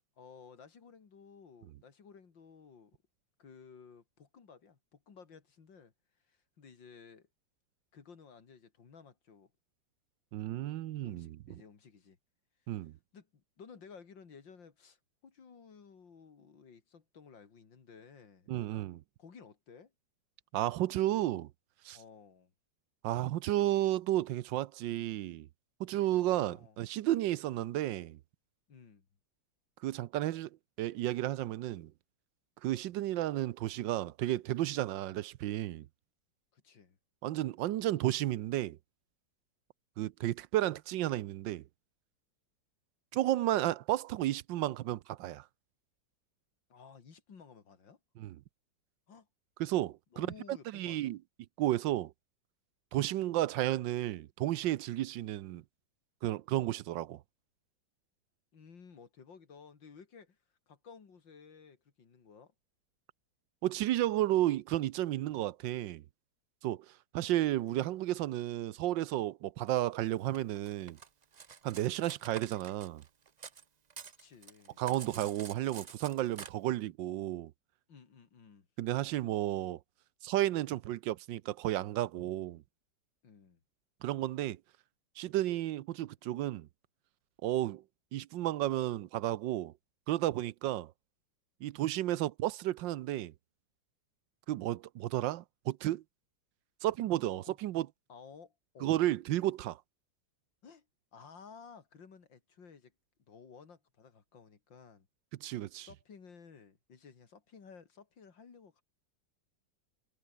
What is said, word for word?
어, 나시고랭도, 음. 나시고랭도 그 볶음밥이야. 볶음밥이라 뜻인데, 근데 이제 그거는 완전 이제 동남아 쪽 음식, 음. 이제 음식이지. 음. 근데 너는 내가 알기로는 예전에 호주에 있었던 걸로 알고 있는데, 음. 음. 거긴 어때? 아, 호주. 어, 아, 호주도 되게 좋았지. 호주가 어, 시드니에 있었는데 음, 그 잠깐 해주 에, 이야기를 하자면은 그 시드니라는 도시가 되게 대도시잖아, 알다시피. 그치. 완전 완전 도심인데 그 되게 특별한 특징이 하나 있는데 조금만 아, 버스 타고 이십 분만 가면 바다야. 아, 이십 분만 가면 바다야? 음. 헉, 그래서 그런 너무 예쁜 거 아니야? 해변들이 있고 해서 도심과 자연을 동시에 즐길 수 있는 그런 그런 곳이더라고. 음, 어, 대박이다. 근데 왜 이렇게 가까운 곳에 그렇게 있는 거야? 뭐 지리적으로 이- 그런 이점이 있는 것 같아. 그래서 사실 우리 한국에서는 서울에서 뭐 바다 가려고 하면은 한 네 시간씩 가야 되잖아. 뭐 그치. 강원도 가고 뭐 하려면 부산 가려면 더 걸리고. 음, 음, 음, 근데 사실 뭐 서해는 좀 볼 게 없으니까 거의 안 가고 음. 그런 건데 시드니 호주 그쪽은 어 이십 분만 가면 바다고 그러다 보니까 이 도심에서 버스를 타는데 그 뭐, 뭐더라? 보트? 서핑보드, 어, 보, 서핑보드 아, 어, 어. 그거를 들고 타. 아, 그러면 애초에 이제 너 워낙 그 바다 가까우니까 그치, 그치. 서핑을 이제 그냥 서핑할 서핑을 하려고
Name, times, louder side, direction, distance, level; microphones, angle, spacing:
voice 1, 0.2-3.0 3.4-5.9 6.2-7.3 7.9-9.5 11.0-12.2 13.1-18.5 19.2-19.9 21.9-22.5 26.1-26.8 28.7-29.1 36.5-37.0 46.7-48.0 49.1-49.3 50.1-51.1 58.5-60.4 60.7-62.5 74.0-74.8 77.9-78.7 83.2-83.6 97.4-97.6 98.1-98.9 100.6-100.9 101.1-102.9 103.3-105.1 105.8-108.8, left 6 dB, 80° left, 3.2 m, -55 dB
voice 2, 10.3-11.3 12.7-12.9 18.5-19.0 20.5-21.5 21.8-22.0 23.0-25.5 25.8-28.2 29.8-30.5 30.8-31.9 32.6-35.9 37.2-38.8 40.0-41.6 43.1-45.4 48.2-48.4 49.6-51.2 51.6-52.1 52.9-55.6 56.2-57.2 63.6-66.0 66.6-71.0 71.6-73.0 74.8-77.5 78.8-79.8 80.2-82.6 84.0-84.6 85.2-86.7 87.4-87.8 88.1-89.7 90.1-90.9 91.6-93.3 94.5-96.0 96.8-97.9 98.8-99.8 105.4-105.9, right 14 dB, 80° right, 1.4 m, -32 dB
Cutlery silverware, 70.3-73.6 73.9-76.5, right 6 dB, 55° right, 0.4 m, -48 dB
omnidirectional pair, 2.0 m